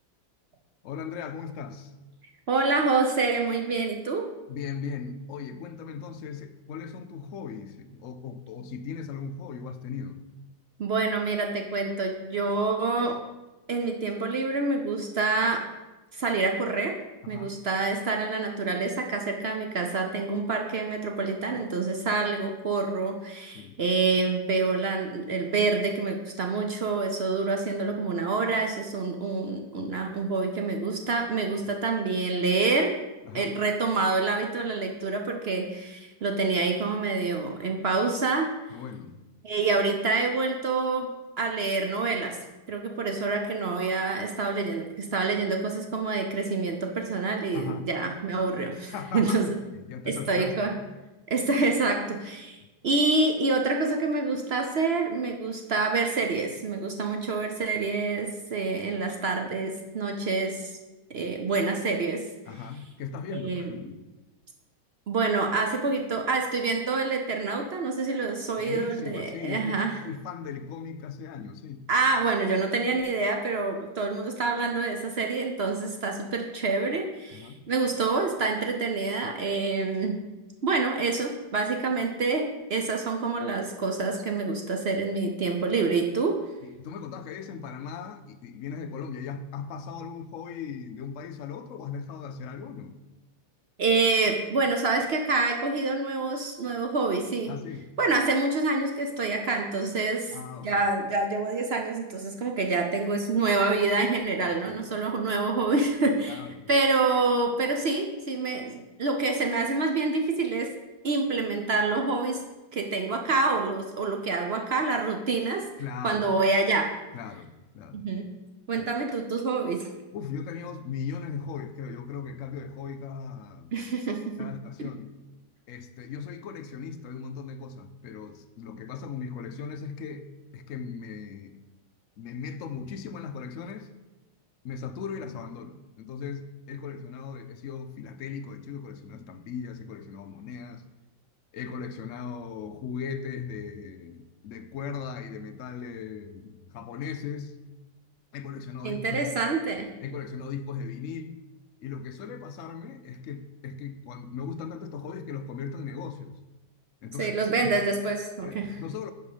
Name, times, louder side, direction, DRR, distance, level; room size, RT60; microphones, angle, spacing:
voice 1, 0.8-1.9 4.5-10.2 17.2-17.6 23.5-23.8 33.2-33.5 38.7-39.2 47.5-47.9 48.9-49.5 49.9-50.7 62.5-64.0 68.6-71.9 77.3-77.6 86.6-93.0 97.5-97.9 100.3-100.8 103.5-103.6 104.4-104.8 106.3-106.7 115.8-116.2 117.1-118.1 120.1-123.7 124.4-125.1 125.7-130.3 130.5-131.6 132.2-133.9 134.6-140.8 141.5-147.5 148.3-149.2 150.0-151.5 151.8-156.4 157.0-157.7 158.4-159.1, left 6 dB, 65° left, 9 dB, 0.8 m, -38 dB
voice 2, 2.5-4.3 10.8-13.2 13.7-15.7 16.1-17.0 17.3-32.9 33.3-38.5 39.4-42.4 42.7-49.5 50.1-50.8 51.3-60.7 61.1-62.2 63.3-63.6 65.1-70.0 71.9-80.2 80.6-86.4 93.8-97.5 98.0-100.3 100.6-106.4 106.7-110.7 111.0-112.4 112.7-115.6 116.0-117.0 117.9-118.3 118.7-119.9 123.7-124.5 148.8-149.9 157.2-158.7, right 3 dB, 60° right, 3 dB, 0.6 m, -27 dB
10.5 x 4.6 x 5.0 m, 1.1 s
omnidirectional pair, 1.8 m